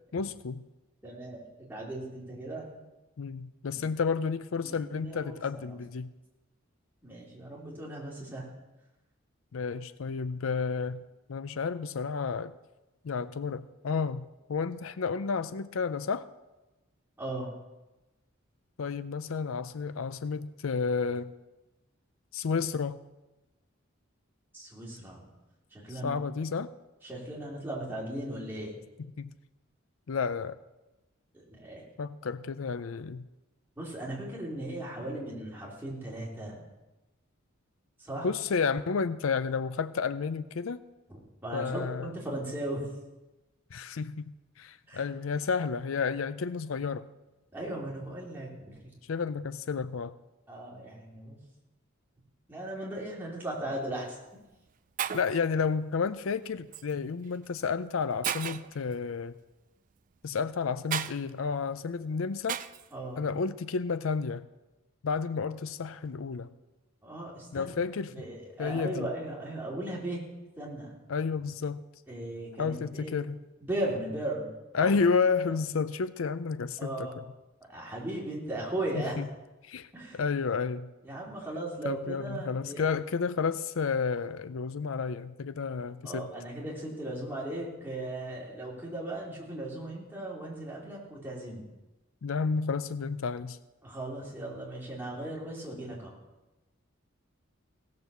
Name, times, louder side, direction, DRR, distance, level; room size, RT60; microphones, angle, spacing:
voice 1, 0.1-0.6 3.2-6.1 9.5-11.0 11.3-12.5 13.0-16.3 18.8-21.3 22.3-23.0 25.9-26.7 29.2-29.3 30.1-30.6 32.0-33.2 38.2-40.8 41.5-42.1 43.7-44.2 44.6-47.1 49.1-50.1 55.1-59.3 60.2-62.6 63.2-64.4 65.0-66.5 67.5-68.1 68.6-69.1 71.1-71.8 72.6-73.4 74.7-77.2 78.9-79.3 79.6-80.9 81.8-86.3 92.2-93.6, left 5 dB, 75° left, 14 dB, 0.5 m, -31 dB
voice 2, 1.0-1.4 1.7-2.7 3.7-3.8 4.6-5.6 7.0-8.4 17.2-17.5 24.5-25.2 25.7-26.1 27.0-28.7 31.5-31.9 33.8-36.6 38.0-38.3 41.1-42.8 44.9-45.0 47.5-48.9 50.5-51.4 52.5-54.4 62.9-63.2 67.0-67.7 68.1-70.3 70.6-70.9 72.1-73.2 73.6-74.5 74.8-74.9 76.8-77.2 77.7-79.2 79.9-80.2 81.0-82.8 86.0-91.7 93.8-96.1, right 1 dB, 10° right, -5 dB, 3.2 m, -37 dB
Shatter, 53.8-54.0 54.7-54.8 55.0-55.4 56.7-56.9 57.6-57.7 58.2-58.8 60.9-61.2 62.5-62.9, right 9 dB, 40° right, 0.4 m, -33 dB
16.5 x 6.7 x 6.9 m, 1.0 s
head